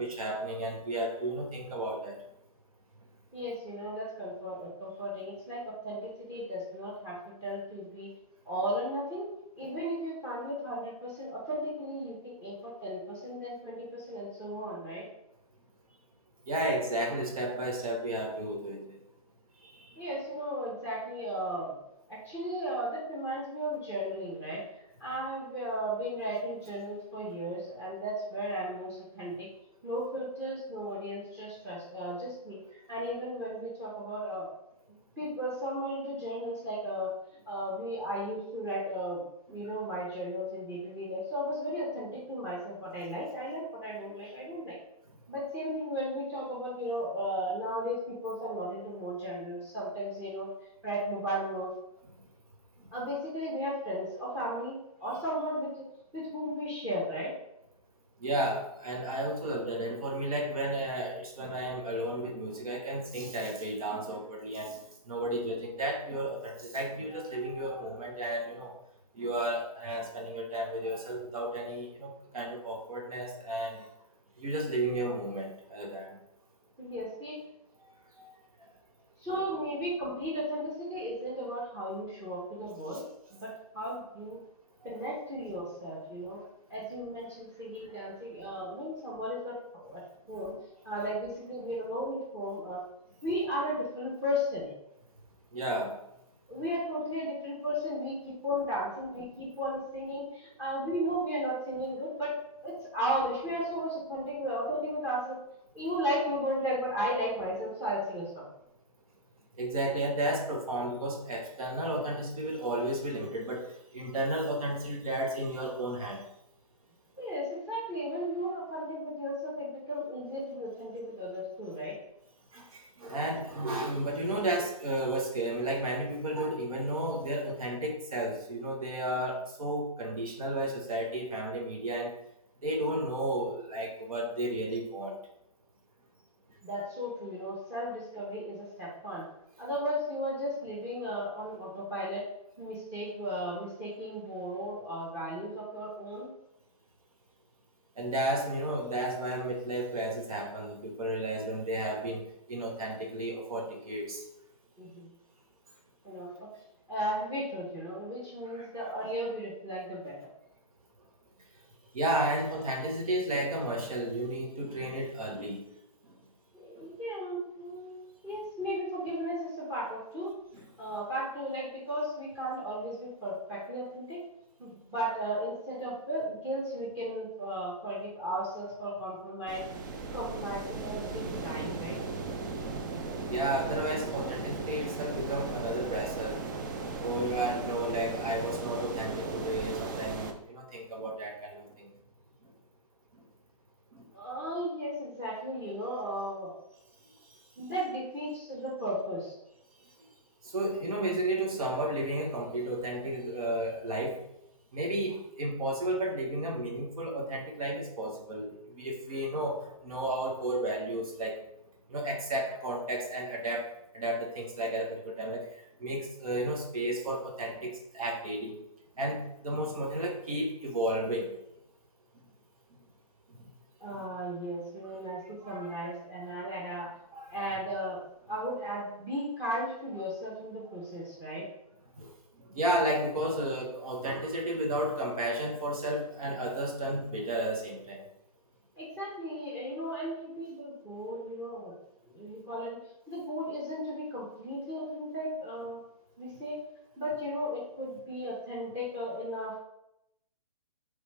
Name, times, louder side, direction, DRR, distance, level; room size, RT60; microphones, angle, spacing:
voice 1, 0.0-2.2 16.5-19.0 19.6-19.9 39.5-39.6 44.2-44.3 58.2-64.8 65.0-68.7 69.1-73.9 74.4-76.1 78.2-78.3 82.9-83.0 84.8-85.0 95.5-95.9 109.6-116.3 122.5-132.1 132.6-135.2 148.0-152.2 152.5-154.2 158.5-158.7 161.9-165.6 183.3-186.4 187.0-191.9 193.9-194.0 197.0-197.1 200.4-204.2 204.7-211.3 211.9-213.7 213.9-215.5 215.8-218.5 219.0-221.4 225.4-225.9 227.1-227.6 229.9-230.0 231.9-232.1 232.4-238.0 239.8-239.9, right 1 dB, 70° right, -1 dB, 1.0 m, -33 dB
voice 2, 3.3-7.2 7.4-8.1 8.5-9.3 9.6-15.1 20.0-21.8 22.1-24.6 25.0-29.5 29.8-34.5 35.2-37.1 37.5-39.2 39.5-44.8 45.3-50.5 50.8-51.7 52.9-55.9 56.1-57.3 76.8-77.4 79.2-83.0 83.3-84.4 84.8-86.4 86.7-90.0 90.3-90.5 90.8-92.8 93.2-94.7 96.5-102.3 102.6-105.4 105.7-108.5 117.2-122.0 136.6-139.2 139.6-142.2 142.6-146.3 154.8-155.1 156.0-156.5 156.9-160.3 166.5-170.3 170.8-174.2 174.6-179.6 180.1-182.0 194.1-196.5 197.6-199.3 223.8-226.9 227.3-228.0 228.3-231.4 238.8-241.7 242.1-242.8 243.1-245.8 246.2-246.6 247.0-249.6, equal, 10° right, -4 dB, 0.8 m, -35 dB
sound 1, 179.5-190.3, right 3 dB, 30° right, 0.4 m, -37 dB
3.1 x 3.0 x 3.3 m, 0.81 s
figure-of-eight pair, 140°, 19 cm